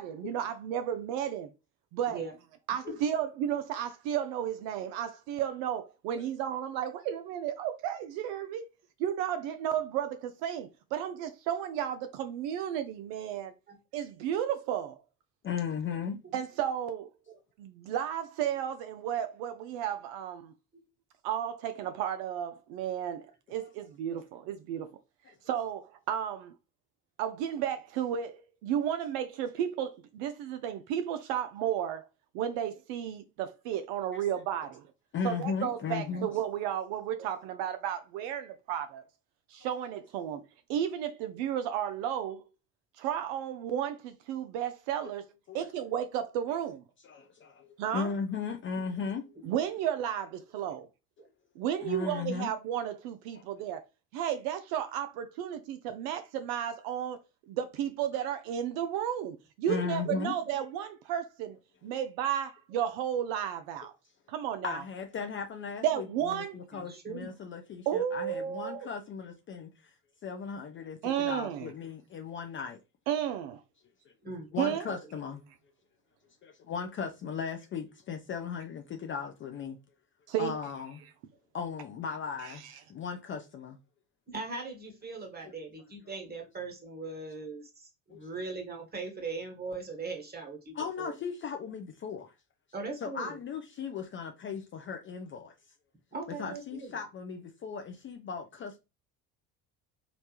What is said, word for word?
him. You know, I've never met him, but yeah. I still, you know, I still know his name. I still know when he's on. I'm like, wait a minute, okay, Jeremy. You know, didn't know the brother could sing, but I'm just showing y'all the community, man, is beautiful. Mm-hmm. And so live sales and what what we have um all taken a part of, man, it's it's beautiful. It's beautiful. So um I'm getting back to it. You want to make sure people, this is the thing, people shop more when they see the fit on a real body. So mm-hmm, that goes back mm-hmm. to what we are, what we're talking about, about wearing the products, showing it to them. Even if the viewers are low, try on one to two bestsellers. It can wake up the room. Huh? Mm-hmm, mm-hmm. When your live is slow, when you mm-hmm. only have one or two people there, hey, that's your opportunity to maximize on the people that are in the room. You mm-hmm. never know that one person may buy your whole live out. Come on now. I had that happen last that week. That one because Minister Lakeisha, ooh. I had one customer to spend seven hundred and fifty dollars mm. with me in one night. Mm. Mm. One mm. customer, one customer last week spent seven hundred and fifty dollars with me. See? Um, on my live. One customer. Now, how did you feel about that? Did you think that person was really gonna pay for the invoice, or they had shot with you before? Oh no, she shot with me before. Oh, that's so cool. I knew she was gonna pay for her invoice okay, because she good. shot with me before, and she bought custom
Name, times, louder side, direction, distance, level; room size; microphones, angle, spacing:
voice 1, 0.0-1.5 1.9-2.2 2.7-8.7 9.0-13.5 13.9-15.0 16.3-17.1 17.6-20.5 21.2-24.9 25.5-26.5 27.2-32.0 32.3-34.8 35.2-39.0 39.5-40.4 40.7-42.5 43.0-45.2 45.5-46.8 47.8-48.1 49.4-50.9 51.6-53.8 54.1-57.2 57.5-61.6 61.8-63.9 64.3-64.8 65.8-66.6 67.9-68.9 71.0-71.7 73.1-73.6 74.6-74.8 80.3-80.6 82.4-82.8, right 10 dB, 55° right, 0.5 m, -33 dB
voice 2, 13.3-13.8 16.2-16.3 17.3-17.4 20.7-20.8 36.1-36.2 49.4-49.5 60.0-60.2 66.7-67.3 74.2-75.0 84.3-91.2 92.7-93.4 96.1-97.0, right 4 dB, 20° right, 1.2 m, -40 dB
voice 3, 15.4-16.2 23.6-23.7 24.1-24.2 35.1-36.3 45.5-45.6 47.0-49.4 51.8-52.5 53.3-53.7 59.7-60.4 64.6-69.9 70.2-72.8 74.5-75.4 76.4-79.8 80.4-81.0 81.5-82.6 82.9-83.8 85.4-85.5 88.1-88.3 90.7-92.3 93.0-95.5 96.4-98.8, left 6 dB, 30° left, 0.4 m, -37 dB
3.2 x 2.5 x 2.9 m
hypercardioid pair, 60°, 45 cm